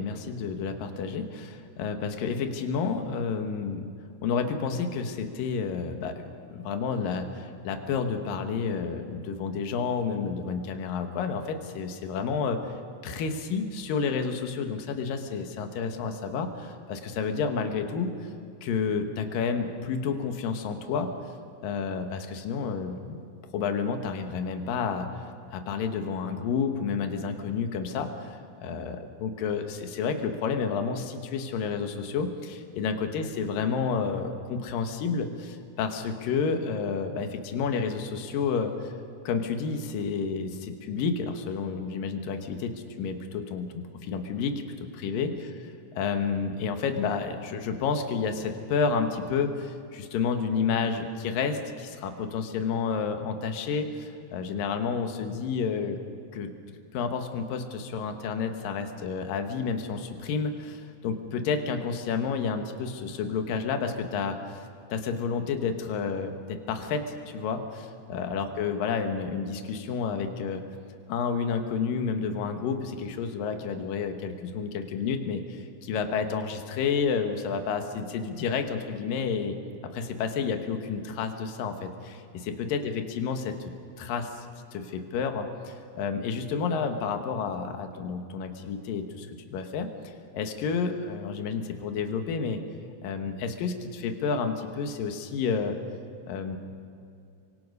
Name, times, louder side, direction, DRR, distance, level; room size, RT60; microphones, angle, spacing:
voice 1, 0.0-3.9 4.2-6.2 6.5-12.7 13.0-18.3 18.6-21.1 21.6-23.2 23.5-38.9 39.2-45.5 46.0-56.0 56.3-56.5 56.9-70.6 71.1-79.6 79.8-83.7 84.0-84.5 84.7-92.6 93.0-95.8 96.3-96.6, left 5 dB, 75° left, 5 dB, 3.1 m, -30 dB
27.5 x 24.0 x 5.5 m, 2.4 s
omnidirectional pair, 4.0 m